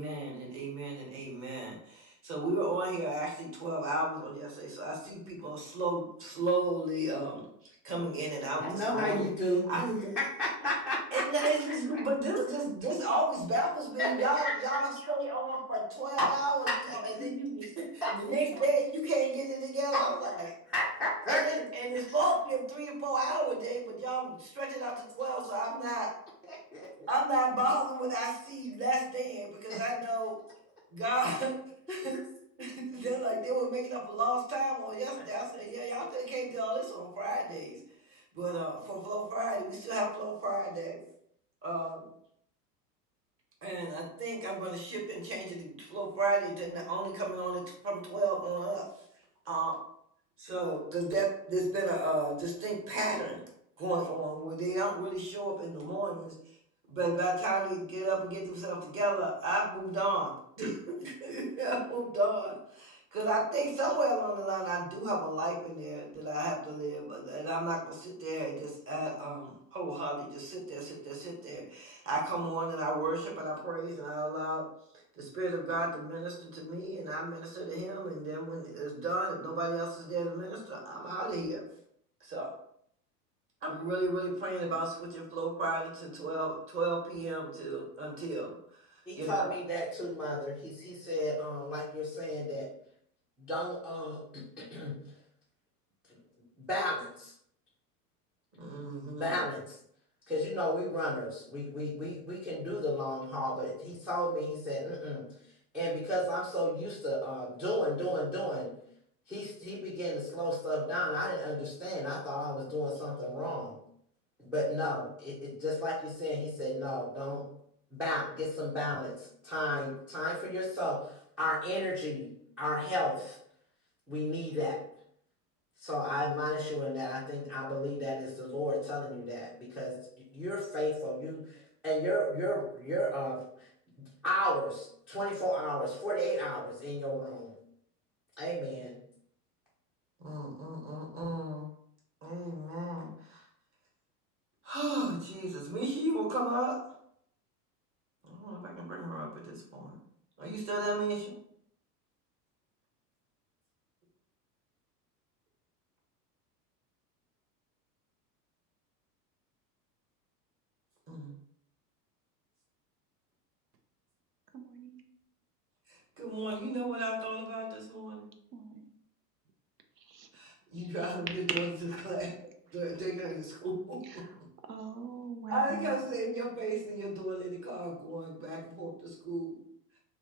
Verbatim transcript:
Amen and amen and amen. So we were on here actually twelve hours on yesterday. So I see people slow, slowly um coming in and out. I know how you do. I, and it's just, but this this this always baffles me. Y'all y'all stay on for twelve hours, you know, and then you the next day you can't get it together. I'm like, and, and it's supposed to be a three or four hour day, but y'all stretch it out to twelve. So I'm not. I'm not bothered when I see less than, because I know God. They're like they were making up a lost time on yesterday. I said, yeah, y'all could have came to all this on Fridays, but uh, for Flow Friday, we still have Flow Friday, um, and I think I'm going to shift and change it to Flow Friday to only coming on from twelve on up. Um, so there's that there's been a uh, distinct pattern going on where they don't really show up in the mornings. But by the time they get up and get themselves together, I moved on. I moved on. Because I think somewhere along the line, I do have a life in there that I have to live. But and I'm not going to sit there and just add, um, wholeheartedly just sit there, sit there, sit there. I come on and I worship and I praise and I allow the Spirit of God to minister to me and I minister to Him. And then when it's done, if nobody else is there to minister, I'm out of here. So I'm really, really praying about switching Flow Friday to twelve p.m. to until. He taught know. me that too, Mother. He he said, um, like you're saying, that don't um balance, mm-hmm. balance, because you know we runners, we we we we can do the long haul. But he told me, he said, mm-mm. And because I'm so used to uh, doing, doing, doing. He he began to slow stuff down. I didn't understand. I thought I was doing something wrong. But no, it, it just like you said, he said, no, don't balance, get some balance. Time, time for yourself. Our energy, our health, we need that. So I admonish you in that. I think I believe that is the Lord telling you that, because you're faithful. You and your your your uh hours, twenty-four hours, forty-eight hours in your room. Amen. Mm, mm, mm, mm. Amen. Oh, Jesus. Misha, you will come up? I don't know if I can bring her up at this point. Are you still there, Misha? Mm. Good morning. Good morning. You know what I thought about this morning? You driving me going to class, taking her to school. Oh, wow. I think I see in your face and you're doing in the car going back and forth to school.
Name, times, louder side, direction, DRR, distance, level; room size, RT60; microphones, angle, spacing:
voice 1, 0.0-7.4 7.8-9.3 9.7-10.1 11.1-20.5 21.3-26.1 27.1-30.4 30.9-31.6 31.9-32.2 32.6-37.8 38.1-41.0 41.6-42.1 43.6-48.9 49.4-49.7 50.4-53.4 53.8-56.3 56.9-60.3 60.6-74.7 75.2-81.6 82.2-82.5 83.6-88.6 89.1-89.5 98.6-99.4 140.2-141.7 142.2-143.4 144.6-146.8 148.2-149.9 150.4-151.3 161.1-161.4 165.9-168.3 170.3-171.7 172.0-172.3 172.7-174.2 175.5-179.5, right 2 dB, 25° right, -1 dB, 1.1 m, -33 dB
voice 2, 8.6-9.8 10.2-11.5 14.0-14.5 16.2-16.3 16.7-17.3 18.0-18.4 19.9-20.0 20.7-21.5 26.5-26.9 29.7-29.8 31.9-32.2 35.2-35.3 89.1-92.7 93.4-95.0 96.4-97.3 99.2-99.8 100.3-105.3 105.7-108.8 109.3-113.8 114.4-117.5 117.9-123.4 124.1-124.8 125.8-130.0 130.3-133.7 134.0-137.5 138.4-139.0, equal, ahead, -8 dB, 0.4 m, -33 dB
voice 3, 164.5-165.0 168.5-168.9 170.1-170.3 174.1-174.3 174.7-176.0, right 6 dB, 90° right, 7 dB, 0.6 m, -43 dB
3.1 x 2.1 x 2.7 m, 0.68 s
hypercardioid pair, 90°, 48 cm